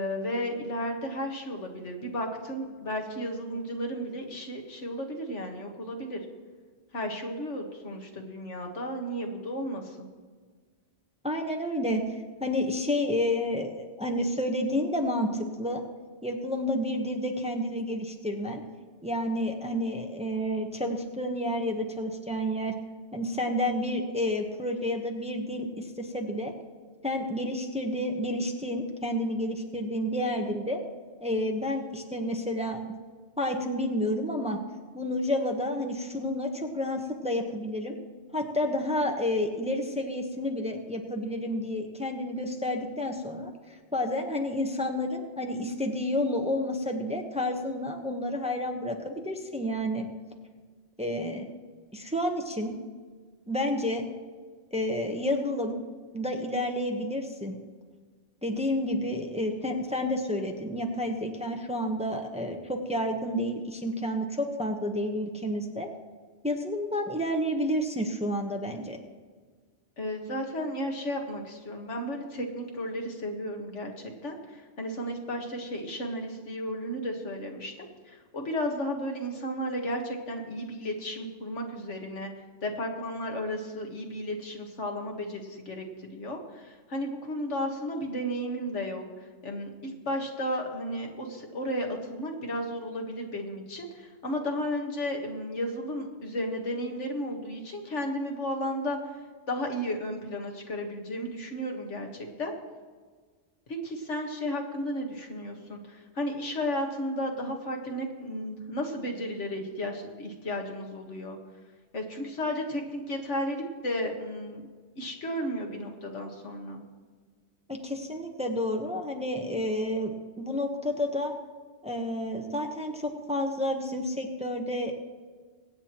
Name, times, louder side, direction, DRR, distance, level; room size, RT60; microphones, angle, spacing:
voice 1, 0.0-6.2 6.9-10.1 70.0-73.9 74.2-82.3 82.6-99.0 99.5-102.5 103.7-111.4 111.9-114.7 115.0-116.8, equal, 80° left, 2 dB, 1.9 m, -33 dB
voice 2, 11.2-15.8 16.2-18.6 19.0-22.7 23.1-26.5 27.0-30.8 31.2-32.8 33.4-34.6 34.9-38.0 38.3-43.5 43.9-50.1 51.0-51.5 51.9-52.7 53.5-54.0 54.7-55.7 56.1-57.6 58.4-65.9 66.4-69.0 117.7-121.3 121.8-124.9, left 1 dB, 5° right, 3 dB, 1.0 m, -30 dB
23.0 x 9.1 x 3.0 m, 1.5 s
omnidirectional pair, 1.2 m